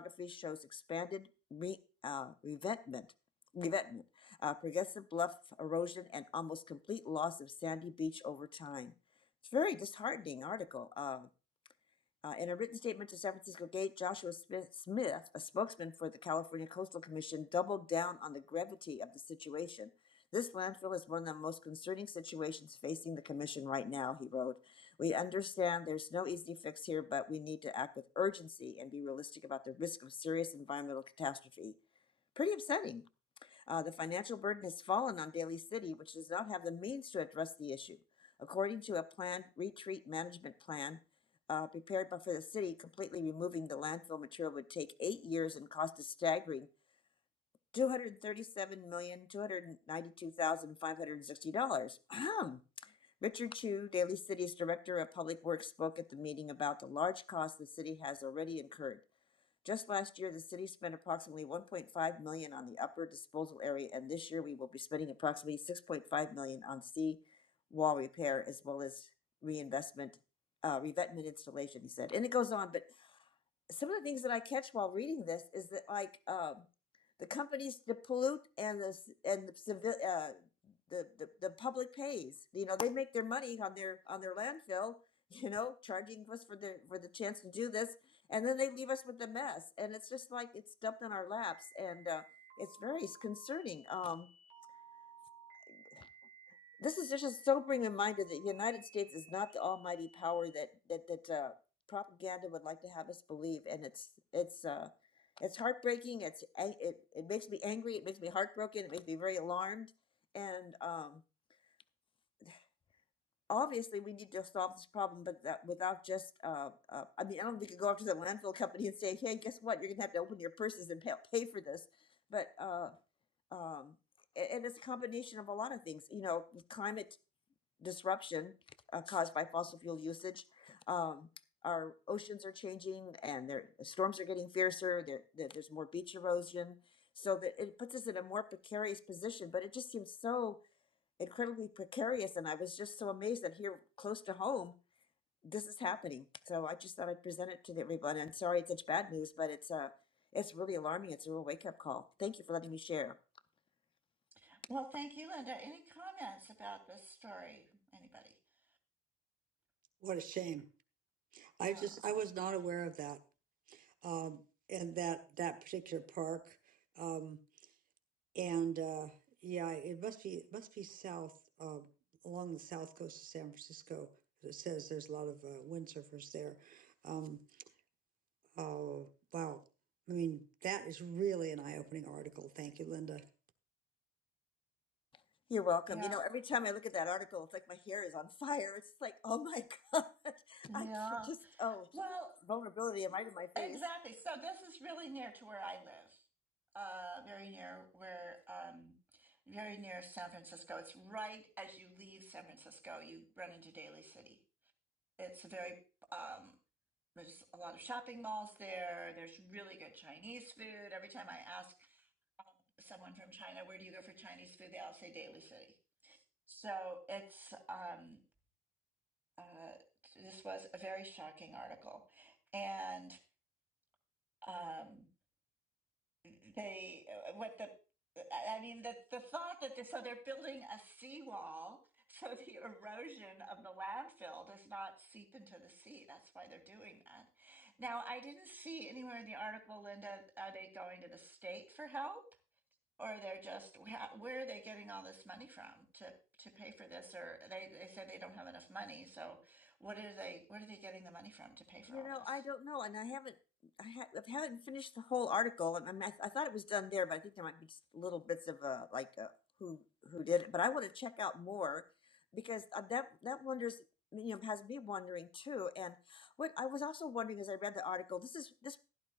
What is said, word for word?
shows expanded re, uh, revetment, revetment uh, progressive bluff erosion, and almost complete loss of sandy beach over time. It's a very disheartening article. Uh, uh, in a written statement to San Francisco Gate, Joshua Smith, Smith, a spokesman for the California Coastal Commission, doubled down on the gravity of the situation. This landfill is one of the most concerning situations facing the commission right now, he wrote. We understand there's no easy fix here, but we need to act with urgency and be realistic about the risk of serious environmental catastrophe. Pretty upsetting. Uh, the financial burden has fallen on Daly City, which does not have the means to address the issue. According to a planned retreat management plan uh, prepared by for the city, completely removing the landfill material would take eight years and cost a staggering two hundred thirty-seven million, two hundred ninety-two thousand, five hundred sixty dollars. Richard Chu, Daly City's Director of Public Works, spoke at the meeting about the large costs the city has already incurred. Just last year, the city spent approximately one point five million dollars on the upper disposal area, and this year we will be spending approximately six point five million dollars on sea wall repair as well as reinvestment, uh, revetment installation, he said. And it goes on, but some of the things that I catch while reading this is that, like, um, the companies that pollute and the and the civil uh, the, the the public pays. You know, they make their money on their on their landfill. You know, charging us for the for the chance to do this, and then they leave us with the mess. And it's just like it's dumped on our laps, and uh, it's very concerning. Um, this is just a sobering reminder that the United States is not the almighty power that that that uh, propaganda would like to have us believe, and it's it's. Uh, It's heartbreaking. It's it, it makes me angry. It makes me heartbroken. It makes me very alarmed. And um, obviously, we need to solve this problem, but that without just, uh, uh, I mean, I don't think we could go up to the landfill company and say, hey, guess what? You're going to have to open your purses and pay, pay for this. But, uh, um, and it's a combination of a lot of things, you know, climate disruption uh, caused by fossil fuel usage. Um, Our oceans are changing, and their storms are getting fiercer. There, there, there's more beach erosion, so that it puts us in a more precarious position. But it just seems so incredibly precarious, and I was just so amazed that here, close to home, this is happening. So I just thought I'd present it to everyone. And sorry it's such bad news, but it's uh, it's really alarming. It's a real wake up call. Thank you for letting me share. Well, thank you, Linda. Any comments about this story? Anybody? What a shame. I just, I was not aware of that. Um, and that, that particular park. Um, and, uh, yeah, it must be, it must be south, uh, along the south coast of San Francisco. It says there's a lot of uh, windsurfers there. Um, oh, wow. I mean, that is really an eye-opening article. Thank you, Linda. You're welcome. Yeah. You know, every time I look at that article, it's like my hair is on fire. It's like, oh my God. Yeah. I just, oh, well, vulnerability right in my face. Exactly. So this is really near to where I live. Uh, very near where, um, very near San Francisco. It's right as you leave San Francisco, you run into Daly City. It's a very, um, there's a lot of shopping malls there. There's really good Chinese food. Every time I ask someone from China, where do you go for Chinese food? They all say Daly City. So it's, um, uh, this was a very shocking article. And um, they, what the, I mean, the, the thought that, they, so they're building a seawall so the erosion of the landfill does not seep into the sea. That's why they're doing that. Now, I didn't see anywhere in the article, Linda, are they going to the state for help? Or they're just, where are they getting all this money from to, to pay for this? Or they, they said they don't have enough money. So what are they, where are they getting the money from to pay for you all know, this? I don't know. And I haven't, I, ha I haven't finished the whole article. I mean, I, I thought it was done there, but I think there might be just little bits of uh, like uh, who, who did it. But I want to check out more because that, that wonders, you know, has me wondering too. And what I was also wondering as I read the article, this is, this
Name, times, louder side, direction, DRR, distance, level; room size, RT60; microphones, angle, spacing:
voice 1, 0.0-1.8 2.0-3.1 3.5-8.9 9.5-11.3 12.2-19.9 20.3-31.7 32.4-33.0 33.4-41.0 41.5-46.7 47.7-52.9 53.2-59.0 59.7-67.2 67.7-69.1 69.4-70.1 70.6-73.1 73.7-76.7 77.2-85.0 85.3-87.9 88.3-92.2 92.6-94.3 95.9-96.1 96.8-101.5 101.9-104.1 104.3-104.9 105.4-109.9 110.3-111.2 112.4-112.6 113.5-121.8 122.3-123.0 123.5-124.0 124.4-127.1 127.8-128.5 128.9-131.3 131.6-136.8 137.2-140.6 141.2-144.7 145.4-149.9 150.3-153.2 185.5-190.9 191.3-191.9 192.5-193.8 251.9-253.3 253.8-259.3 259.6-261.8 262.3-263.8 264.1-268.8, left 6 dB, 30° left, 13 dB, 0.7 m, -39 dB
sound 1, 91.5-100.5, right 7 dB, 85° right, 2.1 m, -59 dB
voice 2, 154.4-157.7 157.9-158.4 161.6-161.8 185.9-186.2 190.7-192.3 193.6-196.2 196.7-204.4 205.2-205.8 206.1-206.5 207.2-212.1 212.8-215.8 216.0-218.2 219.4-223.2 224.4-225.1 226.2-227.7 228.2-231.8 232.1-242.2 243.0-252.4, right 2 dB, 10° right, 5 dB, 2.3 m, -48 dB
voice 3, 160.0-160.6 161.3-163.2 163.7-164.4 164.7-166.6 167.0-167.4 168.3-169.1 169.4-171.3 171.6-171.9 172.2-174.1 174.4-177.4 178.6-179.6 180.1-183.2, right 9 dB, 55° right, 9 dB, 1.1 m, -41 dB
15.5 x 11.5 x 2.4 m, 0.32 s
cardioid pair, 110°, 17 cm